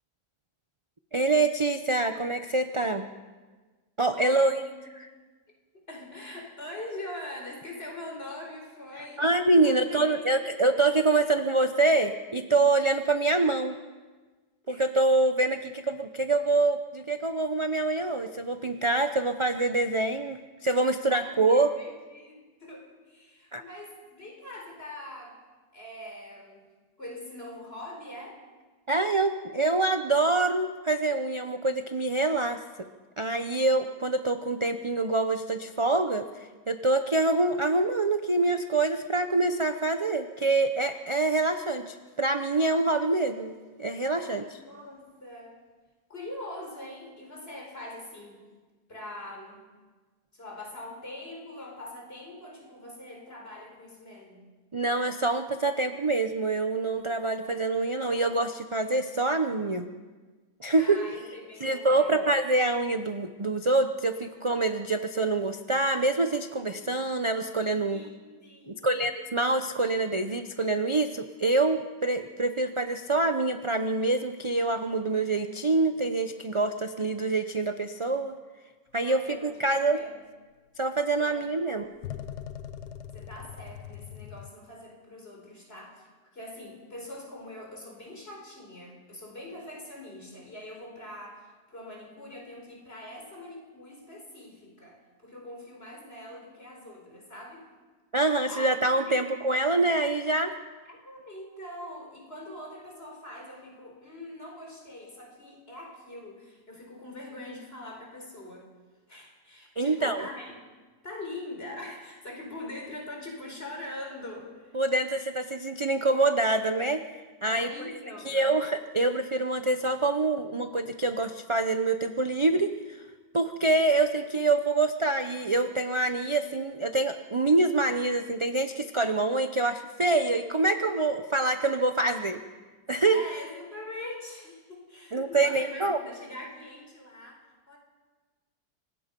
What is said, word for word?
Ei, Letícia, como é que você tá? Ó, Heloísa. Oi, Joana, esqueceu meu nome, foi? Ai, menina, eu tô, eu, eu tô aqui conversando com você e tô olhando pra minha mão. Porque eu tô vendo aqui que que eu, vou- que que eu vou, de que que eu vou arrumar minha unha hoje. Se eu vou pintar, se eu vou fazer desenho, se eu vou misturar Ai, não cor. acredito. Mas vem cá, você tá é, com esse novo hobby, é? É, eu, eu adoro fazer unha, é uma coisa que me relaxa. Aí eu, quando eu tô com um tempinho igual hoje, eu tô de folga, eu tô aqui arrum- arrumando aqui minhas coisas pra começar a fazer, porque é, é relaxante. Pra mim é um hobby mesmo, é relaxante. Nossa, curioso, hein? E você faz assim pra, sei lá, passar um tempo, é um passatempo, ou tipo, você trabalha com isso mesmo? Não, é só um passatempo mesmo, eu não trabalho fazendo unha não, e eu gosto de fazer só a minha. Ah, eu sei bem Se como for pra é. fazer a unha do- dos outros, eu fico com medo de a pessoa não gostar, mesmo assim, a gente conversando, ela escolhendo Sim, sim. escolhendo esmalte, escolhendo adesivo, escolhendo isso, eu pre- prefiro fazer só a minha pra mim mesmo, que eu arrumo do meu jeitinho. Tem gente que gosta ali do jeitinho da pessoa. Aí eu Ah, é fico em muito casa diferente. só fazendo a minha mesmo. Você tá certo nesse negócio, não fazer pros outros, tá? Porque assim, pessoas como eu, eu sou bem chatinha, eu sou bem perfeccionista, e aí eu vou pra, pra uma manicure, eu tenho que ir pra essa manicure específica, porque eu confio mais nela do que as outras, sabe? Aham, você já tá há um tempo com ela, né? Aí já. Então, e quando outra pessoa faz, eu fico, hum, não gostei, só que é aquilo. Eu fico com vergonha de falar pra pessoa. Tipo, Então, ai, tá linda. Só que por dentro eu tô, tipo, chorando. por dentro você tá se sentindo incomodada, né? Aí por isso que Isso. eu, eu prefiro manter só como uma coisa que eu gosto de fazer no meu tempo livre. Porque eu sei que eu vou gostar. E eu tenho mania, assim, eu tenho minhas manias, assim. Tem gente que escolhe uma unha que eu acho feia. E como é que eu vou falar que eu não vou fazer? É, exatamente. Não tem Nossa, nem imagina como. você chegar cliente lá.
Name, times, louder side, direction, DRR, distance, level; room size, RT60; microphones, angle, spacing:
voice 1, 1.1-3.1 4.0-4.5 9.2-13.8 14.7-21.7 23.5-23.6 28.9-32.6 33.2-44.4 54.7-59.9 60.6-61.0 61.6-68.0 68.7-78.3 78.9-80.0 80.8-81.8 98.1-100.5 109.8-110.2 114.7-117.0 117.4-117.7 118.3-123.0 123.3-132.4 132.9-133.2 135.1-136.0, right 2 dB, 30° right, 7 dB, 0.5 m, -25 dB
voice 2, 4.1-4.7 5.9-9.2 9.6-10.5 14.6-14.8 21.1-25.4 25.7-26.7 27.0-28.4 44.2-45.6 46.1-48.4 48.9-49.6 50.3-54.5 60.7-62.2 67.8-69.0 79.0-80.2 81.2-82.2 83.1-97.7 98.5-98.7 99.0-99.2 100.9-108.7 109.1-110.7 111.0-114.8 117.4-118.5 133.1-137.4 137.7-137.8, left 1 dB, 35° left, 0 dB, 4.6 m, -43 dB
sound 1, 80.0-80.1 82.0-84.5, left 10 dB, 80° left, 1.4 m, -40 dB
25.5 x 19.0 x 5.3 m, 1.3 s
omnidirectional pair, 1.7 m